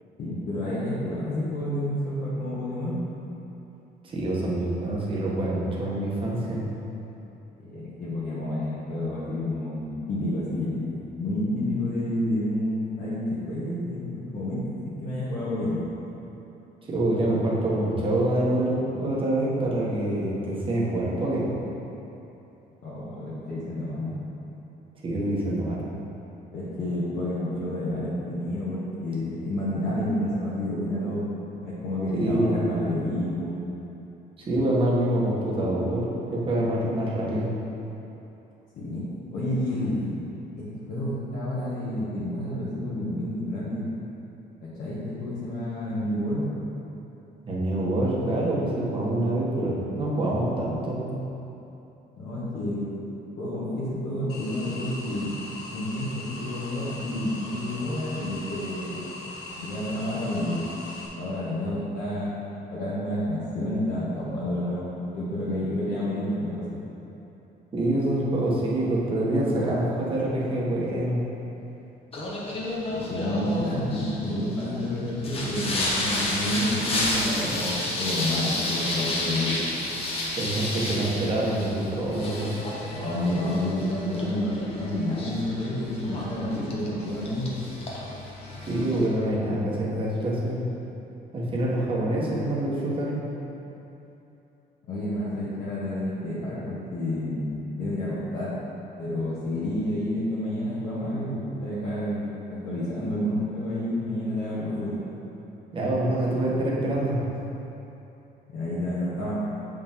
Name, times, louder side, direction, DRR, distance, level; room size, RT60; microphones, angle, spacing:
voice 1, 0.2-3.0 7.6-15.8 22.8-24.2 26.5-31.2 31.6-33.6 38.8-39.0 39.3-40.2 40.6-43.9 44.8-46.5 52.1-52.9 53.4-55.3 55.7-59.0 59.6-60.6 61.2-62.3 62.7-64.8 65.1-66.6 73.0-79.6 83.0-87.5 94.9-98.5 99.0-105.0 108.5-109.3, left 1 dB, 55° left, -11 dB, 1.4 m, -29 dB
voice 2, 4.0-6.6 16.9-21.6 25.0-25.8 32.1-32.6 34.5-36.1 36.3-37.5 47.4-51.1 67.7-71.2 77.4-77.5 80.4-82.6 88.7-90.6 91.3-93.2 105.7-107.2, right 1 dB, 30° right, -5 dB, 1.3 m, -26 dB
sound 1, 54.3-61.1, left 2 dB, 80° left, 1.3 m, -40 dB
Singing, 72.1-89.1, left 1 dB, 35° left, 1.1 m, -31 dB
7.5 x 5.2 x 3.6 m, 3.0 s
cardioid pair, 145°, 17 cm